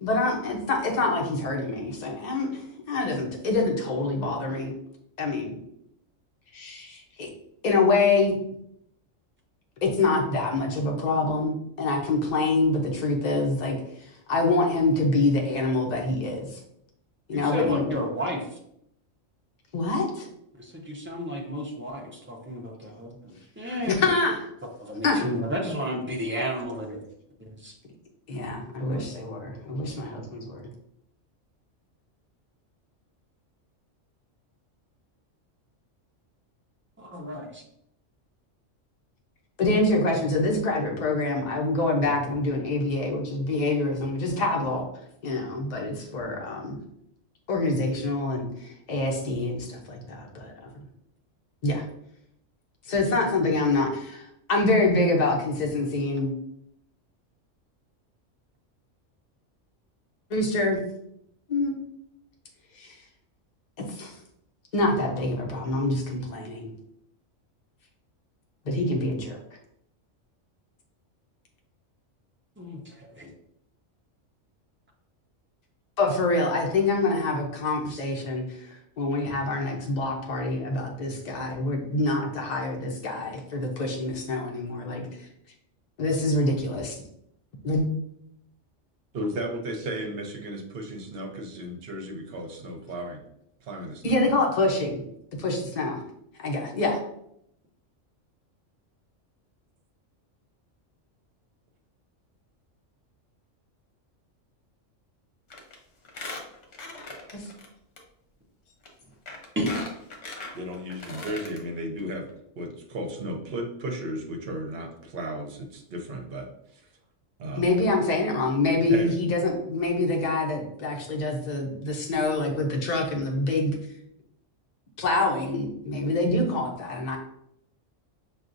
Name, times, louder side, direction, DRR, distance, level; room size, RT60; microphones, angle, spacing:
voice 1, 0.0-4.7 5.2-5.6 6.5-7.3 7.6-8.3 9.8-13.8 14.3-16.6 17.3-17.9 19.7-20.3 23.9-24.5 25.0-25.3 28.3-30.7 39.6-44.9 45.2-46.8 47.5-50.8 51.6-51.8 52.9-56.3 60.3-60.8 61.5-61.8 62.8-63.0 63.9-64.1 64.7-66.7 68.7-69.4 76.0-85.3 86.0-86.9 87.6-87.9 94.0-95.0 95.4-96.0 96.4-97.0 107.3-107.5 117.6-123.8 125.0-127.2, left 2 dB, 40° left, 0 dB, 0.7 m, -26 dB
voice 2, 17.3-18.6 20.6-24.1 24.8-27.0 27.4-27.7 28.9-29.1 37.0-37.6 72.6-73.3 109.6-109.7, equal, 20° right, -1 dB, 0.4 m, -32 dB
voice 3, 89.1-93.2 93.6-94.1 110.5-112.2 112.6-116.5 116.7-116.8 117.4-117.7 118.9-119.2, right 1 dB, 55° right, 3 dB, 0.8 m, -34 dB
Squeak, 105.5-105.7 106.0-107.7 108.0-108.1 108.8-108.9 109.3-111.6 112.0-112.1 112.3-112.4, left 3 dB, 65° left, 1.1 m, -39 dB
5.8 x 2.4 x 2.5 m, 0.73 s
omnidirectional pair, 1.3 m